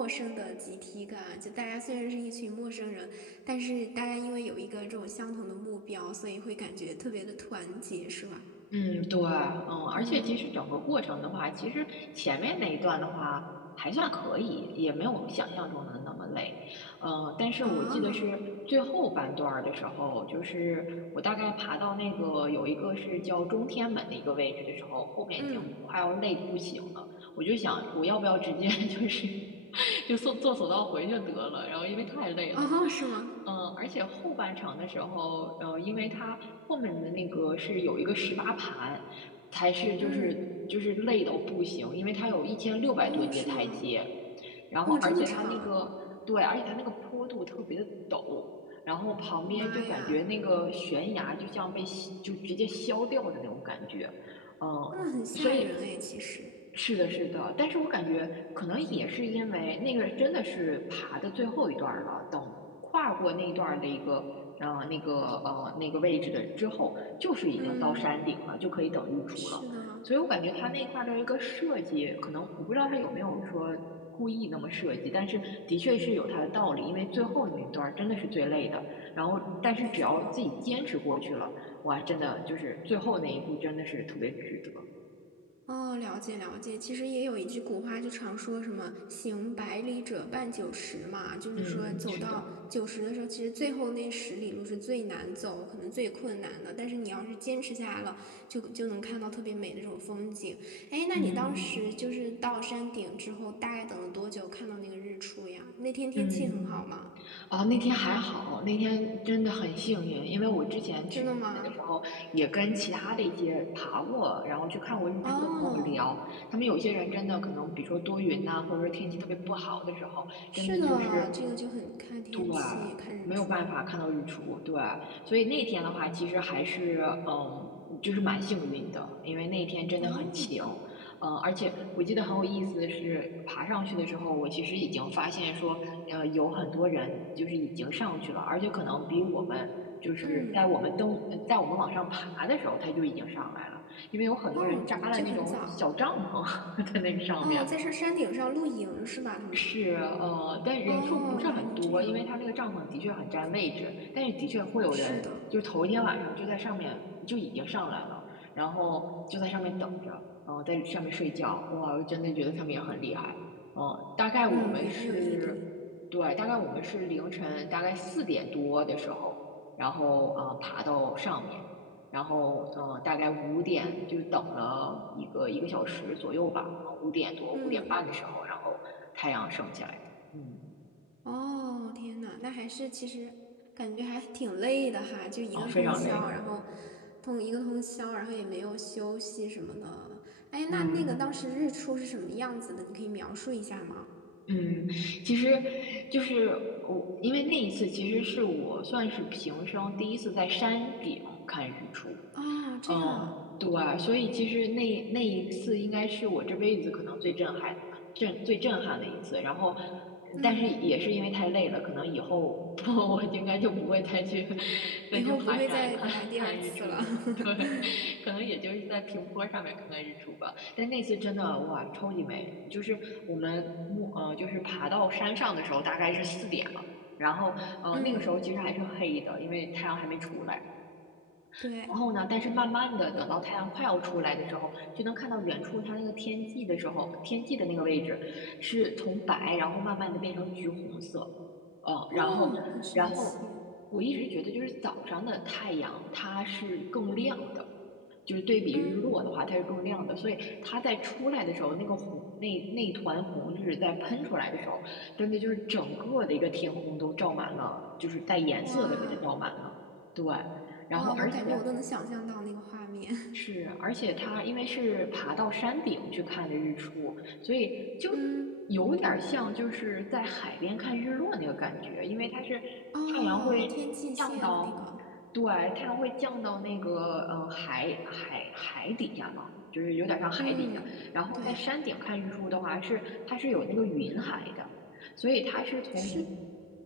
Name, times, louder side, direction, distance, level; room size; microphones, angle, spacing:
voice 1, 0.0-8.4 9.9-10.4 17.6-18.3 25.4-25.7 32.5-33.3 40.0-40.3 43.0-43.8 44.8-45.7 49.4-50.2 54.9-56.5 67.6-68.1 69.4-70.0 79.8-80.3 85.7-107.1 111.1-111.8 115.2-116.0 120.5-123.3 130.0-130.5 140.2-140.6 144.6-144.9 145.1-145.8 147.4-149.8 150.9-152.1 154.9-155.4 164.5-165.6 177.5-177.9 181.2-183.3 183.8-194.1 202.3-203.3 210.4-210.8 215.1-217.9 227.9-228.3 231.6-231.9 242.1-243.1 243.4-243.6 248.7-249.0 258.6-259.2 260.9-263.3 268.1-268.5 272.9-274.9 280.4-280.8 281.4-281.6 285.9-286.2, right 2 dB, 45° right, 1.3 m, -35 dB
voice 2, 8.7-13.4 13.8-18.4 18.7-29.4 29.7-32.6 33.5-40.4 40.7-44.1 44.4-45.9 46.3-48.4 48.9-54.9 55.3-55.7 56.7-62.5 62.8-64.2 64.6-69.6 70.0-73.8 74.2-84.8 91.5-92.4 101.1-101.6 106.1-106.5 107.2-111.3 111.5-121.3 122.3-122.9 123.2-139.7 140.0-147.6 149.5-155.2 155.5-159.0 159.3-160.2 160.5-163.3 163.8-165.5 166.1-169.3 169.8-171.6 172.1-179.9 180.3-180.6 185.5-186.2 190.7-191.0 194.5-202.2 202.5-203.2 203.6-207.7 208.1-217.1 217.4-226.7 227.2-230.6 231.5-241.3 241.8-242.5 242.9-243.4 243.9-247.6 248.3-259.7 260.2-261.6 263.3-268.2 268.7-272.7 273.1-273.7 274.2-274.7 275.3-279.5 279.7-280.7 281.0-284.7 285.0-286.2, left 3 dB, 75° left, 1.5 m, -32 dB
23.0 x 21.0 x 6.9 m
head